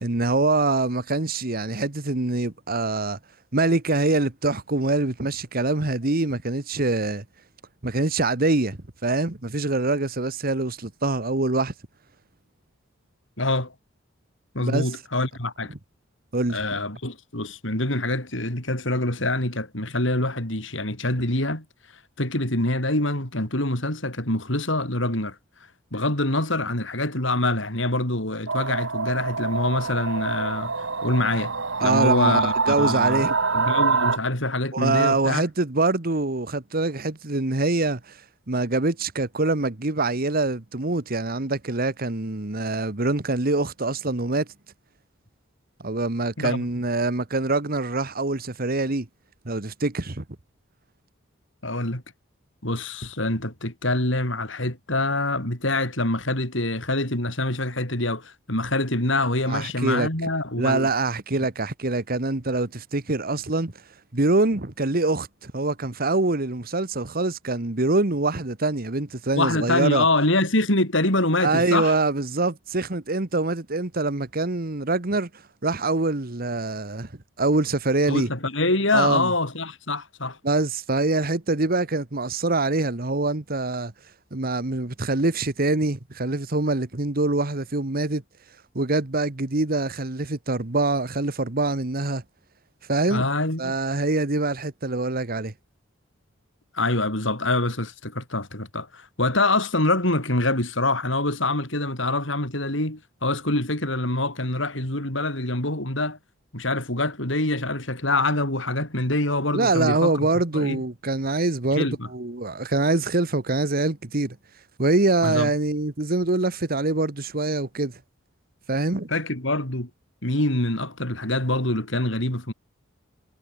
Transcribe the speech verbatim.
ان هو ما كانش يعني حتة ان يبقى ملكة هي اللي بتحكم وهي اللي بتمشي كلامها، دي ما كانتش ما كانتش عادية، فاهم؟ مفيش غير راجسة بس هي اللي وصلت لها اول واحدة. اه مظبوط. بس هقول لك على حاجه. قولي. آه بص بص من ضمن الحاجات اللي كانت في رجل يعني كانت مخليه الواحد يش يعني يتشد ليها. فكره ان هي دايما كان طول المسلسل كانت مخلصه لراجنر، بغض النظر عن الحاجات اللي هو عملها. يعني هي برضو اتوجعت واتجرحت لما هو مثلا آه قول معايا، لما اه هو لما اتجوز عليه. آه اتجوز ومش عارف ايه حاجات من دي و- وبتاع. وحتة برضو خدت بالك حتة ان هي ما جابتش، كان كل ما تجيب عيلة تموت. يعني عندك اللي هي كان آه، برون كان ليه اخت اصلا وماتت. أو ما ده كان آه، ما كان راجنر راح اول سفرية ليه، لو تفتكر. اقول لك. بص انت بتتكلم على الحته بتاعت لما خدت خدت ابن عشان مش فاكر الحته دي أوي. لما خدت ابنها وهي ماشيه احكي لك. معاها لا وال... لا احكي لك احكي لك انا، انت لو تفتكر اصلا بيرون كان ليه اخت. هو كان في اول المسلسل خالص كان بيرون وواحدة تانية، بنت تانية واحده تانية صغيرة. اه اللي هي سخنت تقريبا وماتت صح. ايوه بالظبط، سخنت امتى وماتت امتى؟ لما كان راجنر راح اول آه، اول سفرية اول ليه. سفريه اه اه صح صح صح. بس فهي الحتة دي بقى كانت مأثرة عليها، اللي هو انت ما ما بتخلفش تاني. خلفت هما الاتنين دول، واحدة فيهم ماتت، وجت بقى الجديدة خلفت أربعة، خلف أربعة منها، فاهم؟ ايوه فهي دي بقى الحتة اللي بقولك عليها. ايوه بالظبط ايوه بس بس افتكرتها افتكرتها. وقتها اصلا راجنر كان غبي الصراحه، يعني هو بس عمل كده ما تعرفش عمل كده ليه. هو بس كل الفكره لما هو كان راح يزور البلد اللي جنبهم ده مش عارف، وجات له دي مش عارف شكلها عجب وحاجات من دي، هو برضو لا كان لا هو بيفكر في ايه. برضو كان عايز برضو، خلفه. كان عايز خلفة وكان عايز عيال كتيرة. وهي بالظبط. يعني زي ما تقول لفت عليه برضو شوية وكده، فاهم؟ فاكر برضو مين من اكتر الحاجات برضو اللي كان غريبه في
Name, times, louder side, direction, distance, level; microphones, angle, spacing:
voice 1, 0.0-3.2 3.5-7.2 7.8-11.7 14.6-14.9 16.3-16.6 31.8-33.3 34.7-38.2 38.5-44.5 45.8-49.1 49.4-50.2 59.5-60.1 60.6-63.7 64.1-70.1 71.4-75.3 75.6-77.1 77.4-78.3 78.9-79.3 80.4-83.9 84.3-88.2 88.7-92.2 92.9-93.3 93.6-95.5 109.5-114.3 114.8-117.9 118.7-119.1, right 2 dB, 50° right, 1.6 m, -24 dB
voice 2, 13.4-13.7 14.5-15.7 16.5-21.6 22.2-25.3 25.9-30.7 31.0-31.5 31.8-33.2 33.5-35.4 46.4-46.6 51.6-52.0 52.6-60.9 69.4-71.9 78.1-80.4 93.1-93.7 96.7-106.2 106.5-110.3 110.5-110.8 111.7-112.1 115.2-115.5 119.1-119.9 120.2-122.5, left 2 dB, 65° left, 6.8 m, -25 dB
sound 1, 28.5-34.2, right 4 dB, 65° right, 2.2 m, -25 dB
head